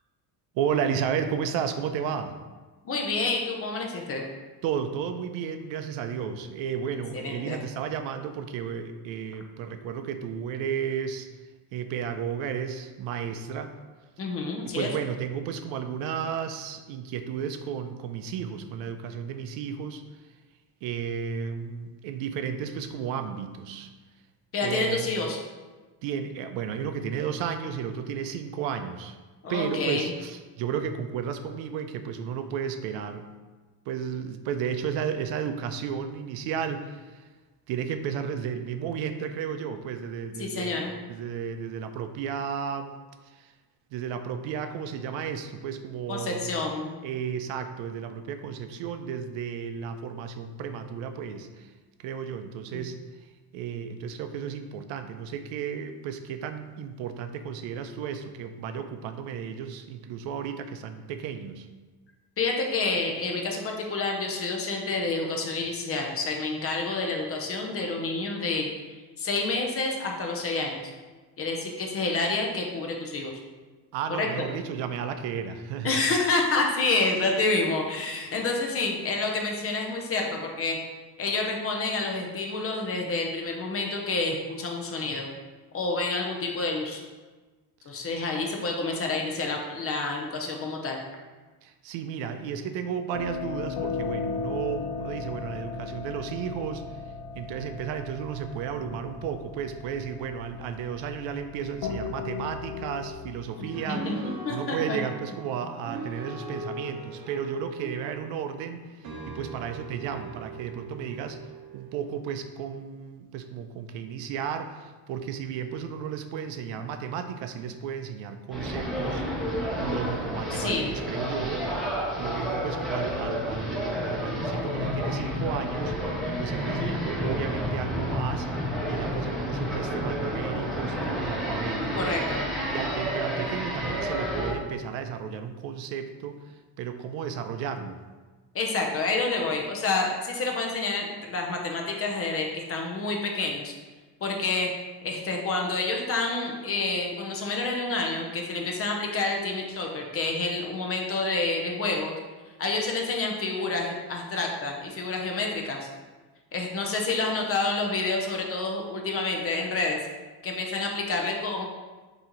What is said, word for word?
Hola Elizabeth, ¿cómo estás? ¿Cómo te va? Muy bien, ¿y tú cómo amaneciste? Todo, todo muy bien, gracias a Dios. Eh, bueno, Elisa, te Excelente. estaba llamando porque eh, pues recuerdo que tú eres eh, pedagoga, eres maestra. Ujú, Y ¿sí pues es? bueno, tengo pues como algunas inquietudes con, con mis hijos, con la educación de mis hijos, eh, en diferentes pues como ámbitos. ¿Qué edad tienen tus Eh, hijos? tiene, eh, bueno, hay uno que tiene dos años y el otro tiene cinco años, Ok. pero pues yo creo que concuerdas conmigo en que pues uno no puede esperar, pues, pues de hecho esa, esa educación inicial tiene que empezar desde el mismo vientre, creo yo, pues desde, Sí, desde, señora. desde, desde la propia, desde la propia, ¿cómo se llama esto? Pues como, Concepción. eh, exacto, desde la propia concepción, desde la formación prematura, pues creo yo. Entonces, eh, entonces creo que eso es importante. No sé qué, pues qué tan importante consideras tú esto, que vaya ocupándome de ellos incluso ahorita que están pequeños. Fíjate que en mi caso particular yo soy docente de educación inicial, o sea, me encargo de la educación de los niños de seis meses hasta los seis años. Quiere decir que ese es el área que cubre tus hijos. Ah, no, mejor ¿Correcto? dicho, llamé a la que era. Así es, así mismo. Entonces sí, en lo que mencionas es muy cierto, porque ellos responden a los estímulos desde el primer momento que escuchan un sonido o ven algún tipo de luz. Entonces allí se puede comenzar a iniciar la, la educación como tal. Sí, mira, y es que tengo varias dudas porque, bueno, uno, uno dice, bueno, la educación de los hijos, entonces empezar, entonces uno se puede abrumar un poco, pues puede decir, bueno, al, al de dos años ya le empiezo a enseñar matemáticas, filosofía, uno puede llegar pues como a, a tener esos pensamientos, pero yo creo que debe haber un orden y pues para eso te llamo, para que de pronto me digas un poco pues con, pues como con qué iniciar, porque si bien pues uno no les puede enseñar matemáticas, sí les puede enseñar conceptos lógico-matemáticos, creo Sí. yo. Lo mismo pues como al, al, al, al mayorcito que ya tiene cinco años, pues se le va enseñando obviamente algo más, eh, ya pues algunos otros temas numéricos, temas alfabéticos, Correcto. y al, pe al pequeño también se le puede empezar a desarrollar un concepto, pero ¿cómo desarrollarlo? Exacto, ahí es donde voy. O sea, sí se le puede enseñar las matemáticas desde que están muy pequeños, porque este, cuando ellos están, eh, cuando son menores de un año, que se le empiezan a aplicar el Timmy Topper, que es el, un momento de, de juego, a ellos se les enseñan figuras abstractas y figuras geométricas. Es- no sé si lo has notado en los videos, sobre todo últimamente en redes, que empiezan a aplicarle con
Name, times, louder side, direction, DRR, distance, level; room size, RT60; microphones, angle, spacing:
voice 1, 0.5-2.4 4.6-11.3 11.7-13.7 14.7-20.0 20.8-23.9 24.6-25.1 26.0-29.2 29.5-33.3 33.9-37.3 37.7-42.9 43.3-43.5 43.9-46.5 47.0-51.7 52.0-53.0 53.5-61.7 73.9-76.0 91.6-96.8 97.3-111.4 111.7-119.2 119.8-121.7 122.2-125.9 126.4-128.5 128.9-132.2 132.7-136.4 136.8-138.0, right 7 dB, 75° right, 8 dB, 0.5 m, -33 dB
voice 2, 2.8-4.2 7.1-7.6 14.2-14.9 24.5-25.4 29.4-30.1 40.4-40.9 46.1-46.9 52.7-52.8 62.4-70.8 71.4-73.3 74.2-74.5 75.8-80.8 81.2-85.3 85.7-87.0 87.9-91.0 103.6-105.0 120.5-120.9 126.7-127.1 132.0-132.5 138.5-143.7 144.2-144.7 145.0-152.1 152.6-155.9 156.5-160.0 160.4-161.6, left 3 dB, 30° left, 1 dB, 0.6 m, -28 dB
sound 1, 93.1-103.1, left 5 dB, 65° left, 0.9 m, -36 dB
sound 2, 103.5-112.1, right 2 dB, 40° right, 0.8 m, -40 dB
sound 3, 118.5-134.5, equal, ahead, 1.0 m, -30 dB
4.2 x 2.9 x 3.8 m, 1.3 s
cardioid pair, 125°, 46 cm